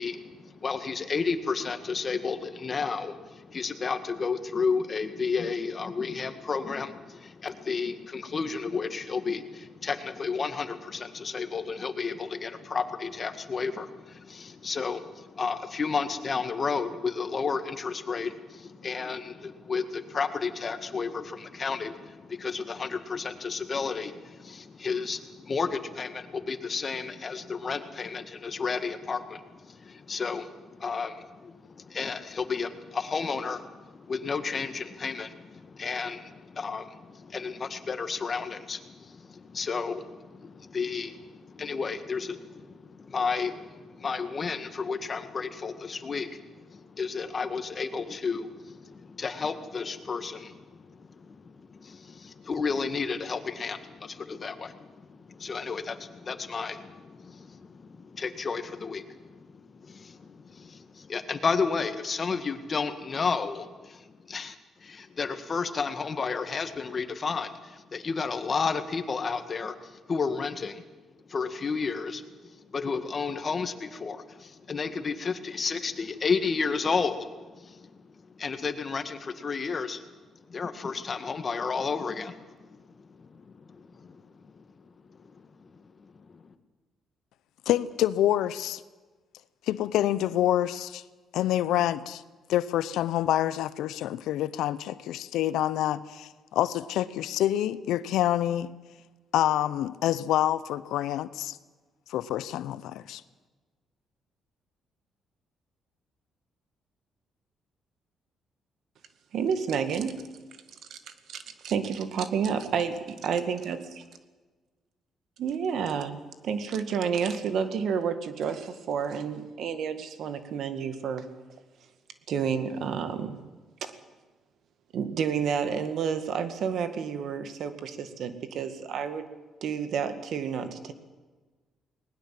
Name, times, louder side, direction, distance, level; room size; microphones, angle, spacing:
voice 1, 0.0-70.8 71.3-80.0 80.5-86.5, left 5 dB, 40° left, 1.9 m, -32 dB
voice 2, 87.7-88.8 89.7-91.0 91.3-92.2 92.5-98.7 99.3-101.6 102.1-103.2, left 12 dB, 85° left, 0.7 m, -27 dB
voice 3, 109.3-110.2 110.9-111.0 111.3-113.8 115.4-121.3 122.3-123.4 123.8-123.9 124.9-129.3 129.6-130.9, right 7 dB, 70° right, 1.9 m, -30 dB
20.0 x 19.5 x 7.7 m
cardioid pair, 90°, 0 cm